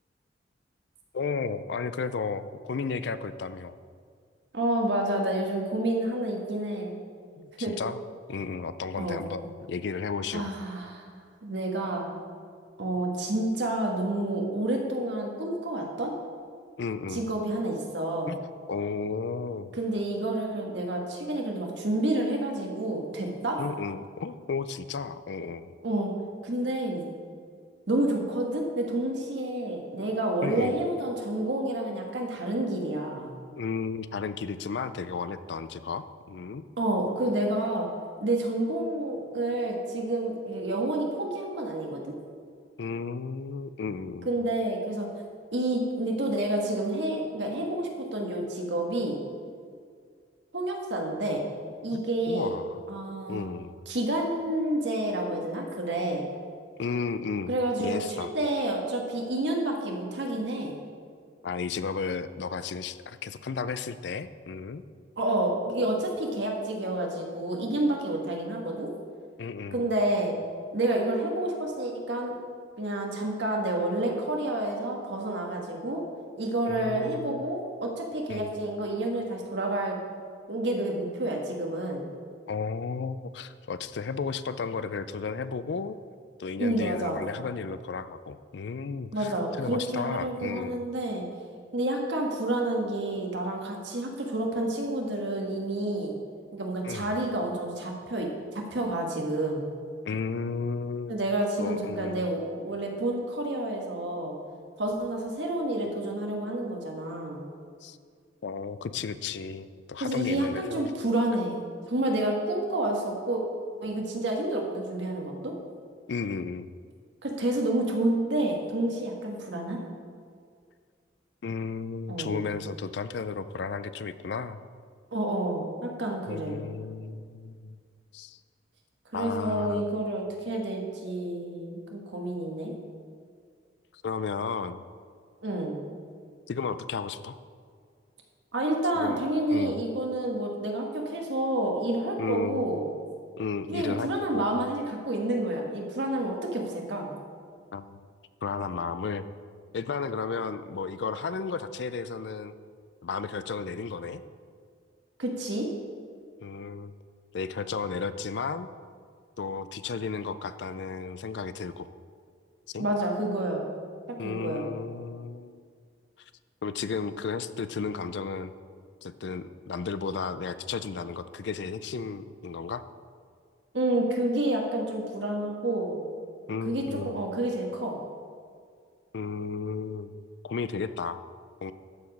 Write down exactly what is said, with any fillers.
어, 아니, 그래서 고민 얘기할 거 있다며. 어, 맞아. 나 요즘 고민 하나 있긴 해. 진짜? 응, 응, 어떤 건데 어, 한번 얘기를 해보시오. 아, 내가, 어, 진짜 너무 오랫동안 꿈꿔왔던 응, 응. 직업이 하나 있어. 오, 근데 이거를 그래도 내가 최근에 그래도 막 준비를 해가지고 응, 됐다? 응. 어? 오, 진짜? 어, 어. 어, 근데 너무 좋거든? 근데 동시에 내가 응, 원래 응. 해오던 전공이랑은 약간 다른 길이야. 음, 다른 길이지만 되게 원했던 직업. 음, 어, 그 내가 내 전공을 지금 영원히 포기한 건 아니거든? 음, 음, 근데 그래서 이 근데 또 내가 지금 해 그러니까 해보고 싶었던 요 직업이 통역사인데 이게 우와. 어 음, 기간제라고 해야 되나? 그래. 음, 음. 그래가지고 이해했어. 최대 어차피 이 년밖에 못 하긴 해. 아, 이 직업을 너가 지금 시- 계속 한다고 했을 때, 음, 어, 어, 이게 어차피 계약직이어가지고 이 년밖에 못 하긴 하거든. 음, 음. 근데 내가 이걸 해보고 싶었으니까 그냥 잠깐 내 원래 커리어에서 벗어나가지고 이거를 음, 해보고 어차피 음. 계약직인 거 이 년 후에 다시 돌아갈 게 내 목표야, 지금은. 어, 어쨌든 해보고 싶었던 거를 그냥 도전해보고, 또 이 년 응, 뒤에는 원래 맞아. 하던 일로 돌아가고. 음, 맞아. 되게 그렇게 멋있다. 하려고 음, 하는데, 근데 약간 불안한 게 나랑 같이 학교 졸업한 친구들은 이미, 그러니까 뭔가 음, 자리가 어느 정도 잡혀, 있- 잡혀가, 지금. 음, 근데 내가 또, 지금 잠깐 내 음, 오- 원래 본 커리어에서 벗어나서 새로운 일에 도전하려고 하는 거잖아. 어, 그치, 그치. 또 그래서 하던 이게 일을 약간 좀 해보고 싶어. 불안해. 정말 내가 꿈꿔왔었고, 이거 진짜 힘들었거든, 준비하는 것도. 음, 음, 그래서 돼서 너무 좋은데, 동시에 약간 불안한? 음, 음, 어, 좋으면서도 또 한편으로 불안한 게 좀 있구나. 어, 어, 약간 그래. 음, 그래서 아, 이거를 어떻게 해야 될지 약간 고민이네. 그러면 응. 지금은 어떻게 하고 싶어? 아, 일단 지금, 당연히 음, 이거는 뭐 내가 합격해서 일을 할 음, 거고, 음, 그냥 일은 할 불안한 거고. 마음만 사실 갖고 있는 거야. 이 불안함을 어떻게 없앨까? 아, 불안한 마음을. 일단은 그러면 뭐 이걸 하는 것 자체에 대해서는 마음의 결정을 내린 거네. 그치? 음, 내 결정을 내렸지만 또 뒤처지는 것 같다는 생각이 들고. 그치? 맞아, 그거요. 딱 그거요. 음, 그럼 지금 그 했을 때 드는 감정은 어쨌든 남들보다 내가 뒤처진다는 것, 그게 제일 핵심인 건가? 음, 그게 약간 좀 불안하고, 음, 그게 조금, 어, 음, 그게 제일 커. 음, 고민이 되겠다.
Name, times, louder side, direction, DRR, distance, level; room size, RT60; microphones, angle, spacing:
voice 1, 1.1-3.7 7.4-8.0 8.3-10.5 16.8-17.3 18.3-19.8 23.6-25.7 30.4-30.8 33.6-36.6 42.8-44.3 51.9-52.8 53.3-53.7 56.8-57.5 57.8-58.3 61.4-64.8 69.4-69.9 76.7-77.4 78.3-78.5 82.5-86.0 86.4-89.3 89.6-90.8 96.8-97.1 100.1-101.1 101.6-102.3 107.8-108.0 108.4-111.1 116.1-116.7 121.4-124.6 126.3-127.8 128.1-128.4 129.1-129.9 134.0-134.8 136.5-137.4 139.0-139.2 139.5-139.8 142.2-142.6 143.4-144.7 147.7-148.0 148.4-149.3 149.7-152.5 153.0-154.2 156.4-156.9 157.3-158.7 159.4-161.9 162.7-162.9 164.2-165.5 166.6-168.5 169.0-172.8 176.5-177.2 179.1-180.1 180.4-181.2 181.6-181.7, left 5 dB, 65° left, 13 dB, 0.4 m, -33 dB
voice 2, 4.5-7.0 7.6-7.8 9.0-9.2 10.3-11.1 11.4-12.1 12.8-16.1 17.1-18.4 19.8-23.6 25.8-26.1 26.4-27.0 27.9-33.3 36.8-37.9 38.2-42.1 44.2-45.1 45.5-49.2 50.5-51.4 51.8-52.5 52.9-53.5 53.9-56.2 57.5-60.7 65.2-68.9 69.7-70.3 70.7-72.3 72.8-76.0 76.4-80.0 80.5-82.0 86.6-87.2 89.1-91.2 91.7-96.2 96.5-99.6 101.1-104.3 104.8-107.4 110.0-113.4 113.8-115.5 117.2-119.8 122.1-122.4 125.1-126.6 129.1-132.7 135.4-135.8 138.5-142.8 143.7-147.1 155.2-155.7 162.8-163.7 164.2-164.7 173.7-176.0 176.6-178.0, right 1 dB, 70° right, 1 dB, 1.5 m, -29 dB
13.0 x 4.9 x 5.3 m, 2.1 s
head